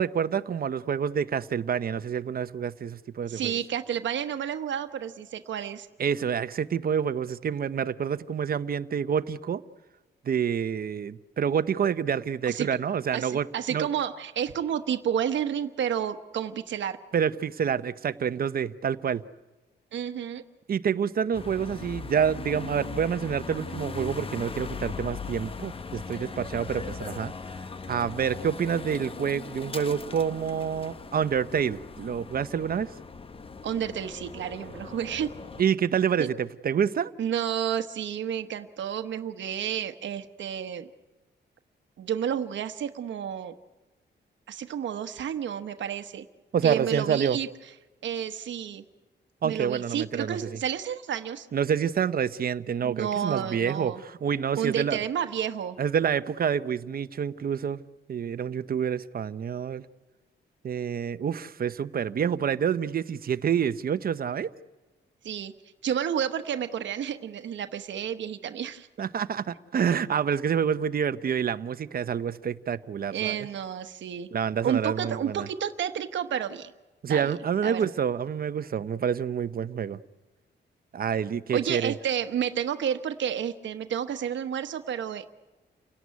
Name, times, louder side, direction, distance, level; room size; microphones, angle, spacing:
voice 1, 0.0-3.6 6.0-9.6 10.2-13.9 17.1-19.2 20.7-27.3 27.9-32.9 35.6-37.1 46.5-47.4 49.4-50.6 51.5-55.0 55.8-57.8 58.1-59.9 60.6-64.5 69.0-73.5 74.3-75.5 77.0-80.0 80.9-81.9, right 7 dB, 55° right, 0.9 m, -28 dB
voice 2, 3.3-5.9 12.5-12.7 13.1-17.0 19.9-20.4 33.6-35.3 36.2-36.3 37.2-40.9 42.0-43.5 44.5-46.2 46.6-47.5 48.0-48.8 49.4-51.5 52.8-54.0 54.5-55.8 65.2-65.5 65.8-68.9 73.1-74.3 74.6-76.7 77.1-77.3 77.6-77.9 81.5-85.3, right 9 dB, 85° right, 1.1 m, -30 dB
sound 1, 21.3-35.6, left 4 dB, 30° left, 0.9 m, -39 dB
29.0 x 17.5 x 9.6 m
wide cardioid pair, 135°, 19 cm